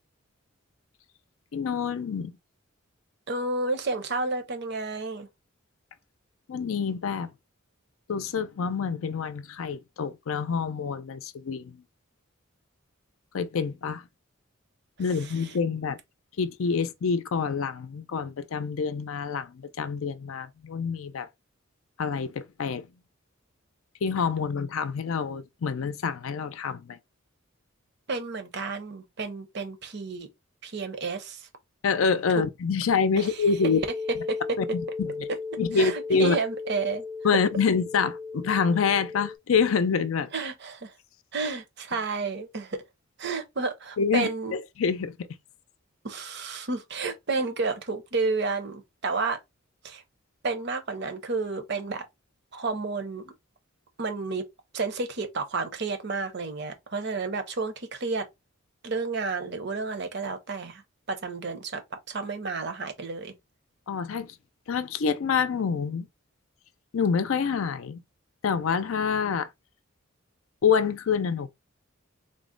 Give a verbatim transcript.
พี่นนท์เออเสียงเศร้าเลยเป็นยังไงวันนี้แบบรู้สึกว่าเหมือนเป็นวันไข่ตกแล้วฮอร์โมนมันสวิงเคยเป็นปะหรือมีเป็นแบบ พี ที เอส ดี ก่อนหลังก่อนประจำเดือนมาหลังประจำเดือนมานุ่นมีแบบอะไรแปลกๆที่ฮอร์โมนมันทำให้เราเหมือนมันสั่งให้เราทำไหมเป็นเหมือนกันเป็นเป็น P พี เอ็ม เอส เออเออเออถูก ใช่ไม่ใช่ พี ที เอส ดี เหมือน พี เอ็ม เอ เหมือนเป็นศัพท์ทางแพทย์ปะที่มันเป็นแบบ ใช่เป็น พี เอ็ม เอส เป็นเกือบทุกเดือนแต่ว่าเป็นมากกว่านั้นคือเป็นแบบฮอร์โมนมันมีเซนซิทีฟต่อความเครียดมากอะไรเงี้ยเพราะฉะนั้นแบบช่วงที่เครียดเรื่องงานหรือว่าเรื่องอะไรก็แล้วแต่ประจำเดือนจะแบบชอบไม่มาแล้วหายไปเลยอ๋อถ้าถ้าเครียดมากหนูหนูไม่ค่อยหายแต่ว่าถ้าอ้วนขึ้นนะหนู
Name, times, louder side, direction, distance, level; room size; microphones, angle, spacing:
voice 1, 1.5-2.3 6.5-7.3 8.1-11.8 13.3-14.1 15.0-16.0 16.4-21.3 22.0-22.9 24.0-27.0 31.8-33.8 34.6-35.3 35.6-36.4 37.2-40.3 44.0-45.3 63.9-64.4 64.7-66.1 66.9-68.0 68.4-69.5 70.6-71.5, left 5 dB, 75° left, 0.5 m, -27 dB
voice 2, 3.3-5.3 28.1-30.3 30.6-31.5 33.2-33.3 34.3-34.4 35.8-37.0 40.3-40.9 41.3-42.8 43.2-44.6 46.0-49.4 49.8-50.0 50.4-52.1 52.5-53.3 54.0-54.5 54.7-58.3 58.8-60.8 61.1-63.3, right 3 dB, 55° right, 0.7 m, -31 dB
sound 1, 33.6-39.4, left 4 dB, 10° left, 0.5 m, -36 dB
3.8 x 2.1 x 3.8 m
head